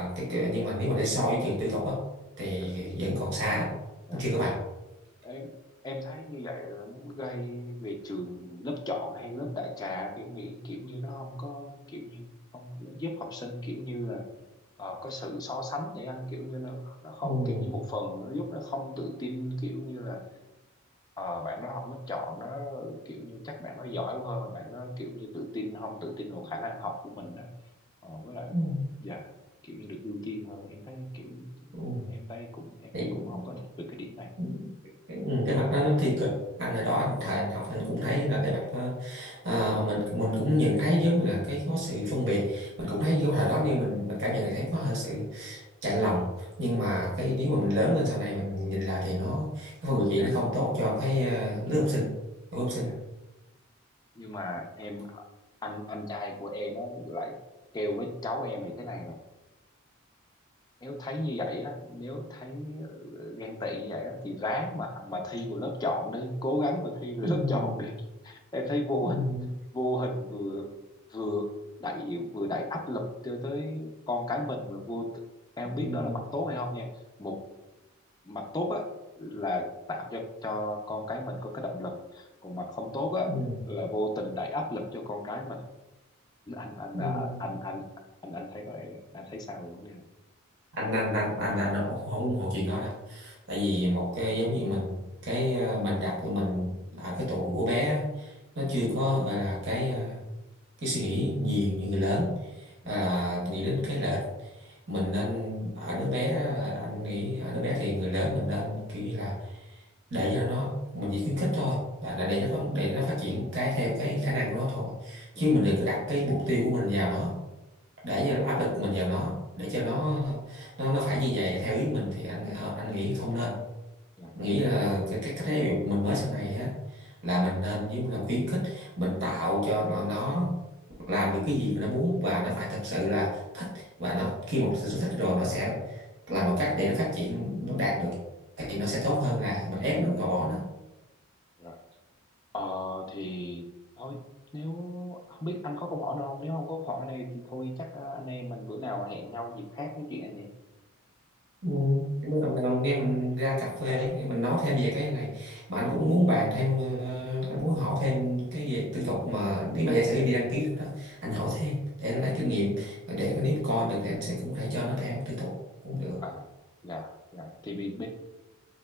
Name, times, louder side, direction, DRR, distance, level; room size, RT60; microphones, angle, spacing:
voice 1, 0.0-2.0 2.4-3.7 4.1-4.6 17.2-17.6 28.5-28.8 31.8-32.0 32.9-33.4 34.4-34.7 35.1-52.1 52.5-52.9 67.2-67.7 69.0-69.3 75.8-76.2 83.3-83.6 86.9-87.4 90.7-100.2 100.8-109.8 110.1-117.3 118.0-123.5 124.3-130.5 131.1-138.1 138.6-140.6 151.6-165.5 165.8-166.2, left 1 dB, 55° right, -4 dB, 0.8 m, -29 dB
voice 2, 5.2-5.6 5.8-14.2 14.8-20.2 21.2-27.5 28.0-28.5 29.0-29.3 29.6-31.8 32.1-34.3 36.2-36.3 37.2-37.4 43.2-43.3 47.1-47.2 50.1-50.4 52.8-53.0 54.1-55.2 55.6-57.4 57.7-59.2 60.8-67.9 68.2-69.3 69.7-70.8 71.1-71.5 71.8-75.2 75.6-77.4 78.2-83.3 83.7-85.6 86.5-87.9 88.2-90.0 93.6-93.7 98.6-98.8 102.8-102.9 112.5-112.6 115.4-115.6 118.2-118.3 119.9-120.1 124.2-124.4 141.6-141.8 142.5-143.6 144.0-144.2 144.5-150.5 166.2-166.5 166.8-168.1, left 1 dB, 20° left, 2 dB, 0.3 m, -35 dB
4.3 x 2.8 x 2.2 m, 1.0 s
head